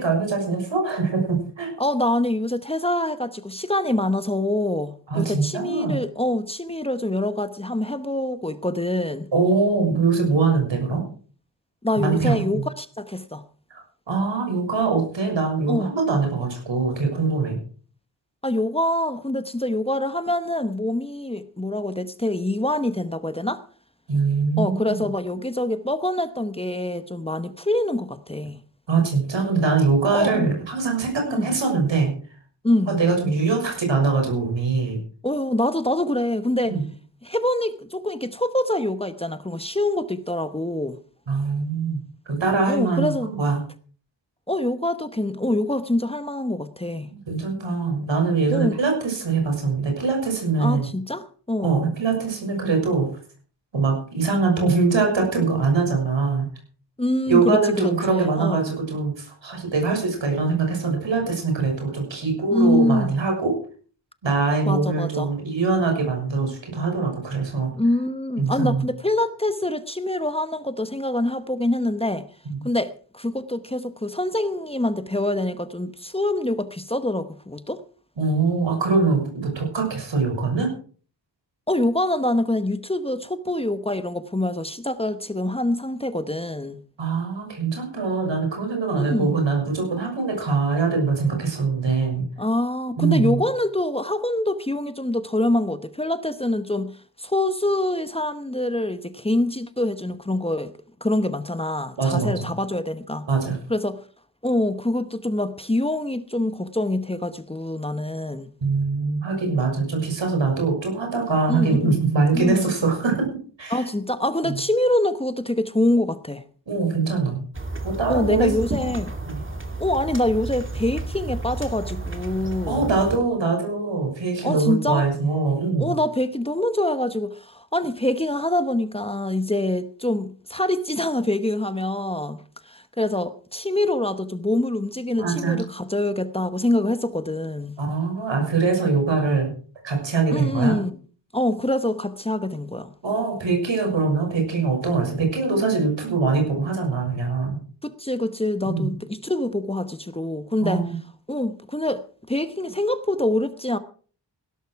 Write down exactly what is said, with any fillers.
요새 잘 지냈어? 어, 나 아니 요새 퇴사해가지고 시간이 많아서 아, 요새 진짜? 취미를, 어, 취미를 좀 여러 가지 한번 해보고 있거든. 어, 너 요새 뭐 하는데, 그럼? 나 많이 요새 배워? 요가 시작했어. 아, 요가 어때? 난 요가 한 어. 번도 안 해봐가지고 되게 궁금해. 아, 요가, 근데 진짜 요가를 하면은 몸이 뭐라고 해야 되지? 되게 이완이 된다고 해야 되나? 어, 그래서 음. 막 여기저기 뻐근했던 게 좀 많이 풀리는 것 같아. 아, 진짜? 근데 나는 어, 요가를 항상 생각은 했었는데, 아, 응. 내가 좀 유연하지가 않아가지고, 몸이. 어, 나도, 나도 그래. 근데 음. 해보니 조금 이렇게 초보자 요가 있잖아. 그런 거 쉬운 것도 있더라고. 아, 그 따라 할 어, 만한 그래서 거야. 어, 요가도 괜, 어, 요가 진짜 할 만한 것 같아. 괜찮다. 나는 예전에 어, 필라테스 해봤었는데, 아, 필라테스는, 진짜? 어, 어, 필라테스는 그래도 막 이상한 동작 같은 거 안 하잖아. 음, 요가는 그렇지, 좀 그런 게 그렇지. 어, 많아가지고 좀 아, 내가 할 수 있을까 이런 생각했었는데 필라테스는 그래도 좀 기구로 많이 음, 하고 나의 맞아, 몸을 좀 맞아. 유연하게 만들어주기도 하더라고. 그래서 음, 아니, 나 근데 괜찮은. 필라테스를 취미로 하는 것도 생각은 해보긴 했는데, 근데 그것도 계속 그 선생님한테 배워야 되니까 좀 수업료가 비싸더라고, 그것도? 어, 아 그러면 뭐 독학했어 요가는? 어, 요가는 나는 그냥 유튜브 초보 요가 이런 거 보면서 시작을 지금 한 상태거든. 아 괜찮다. 나는 그런 생각 안 해보고 음. 난 무조건 학원에 가야 된다 생각했었는데. 아, 근데 음. 요거는 또 학원도 비용이 좀 더 저렴한 것 같아. 필라테스는 좀 소수의 사람들을 이제 개인 지도해주는 그런 거, 그런 게 많잖아. 맞아 자세를 맞아 잡아줘야 되니까. 맞아. 그래서, 어, 그것도 좀 막 비용이 좀 걱정이 돼가지고 나는. 음, 하긴 맞아. 좀 비싸서 나도 좀 하다가 하긴 음, 말긴 음. 했었어. 아, 진짜? 아, 근데 취미로는 그것도 되게 좋은 것 같아. 오, 괜찮아. 뭐 어, 다른 거 내가 했어? 요새, 어, 아니, 나 요새 베이킹에 어, 빠져가지고. 나도, 나도 베이킹 어, 너무 진짜? 좋아해서. 어, 음. 나 베이킹 너무 좋아해가지고. 아니, 베이킹을 하다 보니까 이제 좀 살이 찌잖아, 베이킹을 하면. 그래서 취미로라도 좀 몸을 움직이는 취미를 맞아. 가져야겠다 하고 생각을 했었거든. 아, 아, 그래서 요가를 같이 하게 응, 된 거야? 응. 어, 그래서 같이 하게 된 거야. 어, 베이킹은 그러면 베이킹은 어떤 거 했어? 베이킹도 사실 유튜브 많이 보고 하잖아, 그냥. 그치, 그치. 나도 음. 유튜브 보고 하지, 주로. 근데, 어, 어, 근데 베이킹이 생각보다 어렵지 않아.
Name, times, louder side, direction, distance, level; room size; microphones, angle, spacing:
voice 1, 0.0-1.7 5.1-6.0 9.3-11.0 12.0-12.7 13.7-17.6 24.1-25.1 28.9-32.1 32.9-35.0 36.6-36.8 41.3-42.0 42.3-43.6 47.1-50.8 51.6-53.1 53.7-56.5 57.3-63.5 64.2-67.7 68.4-68.8 72.4-72.7 78.2-80.7 87.0-92.3 93.0-93.4 102.0-102.3 103.3-103.6 108.6-113.3 113.6-113.8 114.4-114.6 116.7-117.4 117.8-118.5 119.3-119.4 122.7-125.9 135.2-135.6 137.8-139.5 139.8-140.8 143.0-147.6 148.6-148.9 150.6-151.0, right 4 dB, 90° right, 6.5 m, -23 dB
voice 2, 1.8-9.3 11.8-13.4 15.7-15.9 18.4-23.6 24.6-28.6 30.1-30.6 31.4-31.5 32.6-33.0 35.2-36.8 37.2-41.0 42.7-43.3 44.5-47.1 48.5-48.7 50.6-51.8 57.0-58.7 62.5-63.1 64.7-65.3 67.7-72.3 72.6-77.8 81.7-86.8 89.0-89.4 92.4-96.9 97.2-100.7 101.0-103.3 103.7-104.0 104.4-108.5 111.5-112.1 112.3-112.7 113.7-116.4 118.1-119.1 119.8-122.9 124.4-125.0 125.8-137.7 140.3-141.0 141.3-142.9 147.8-150.9 151.3-153.8, left 1 dB, 15° left, 1.0 m, -25 dB
sound 1, 117.5-123.2, right 2 dB, 30° right, 2.4 m, -32 dB
17.0 x 13.0 x 4.7 m
wide cardioid pair, 120°, 43 cm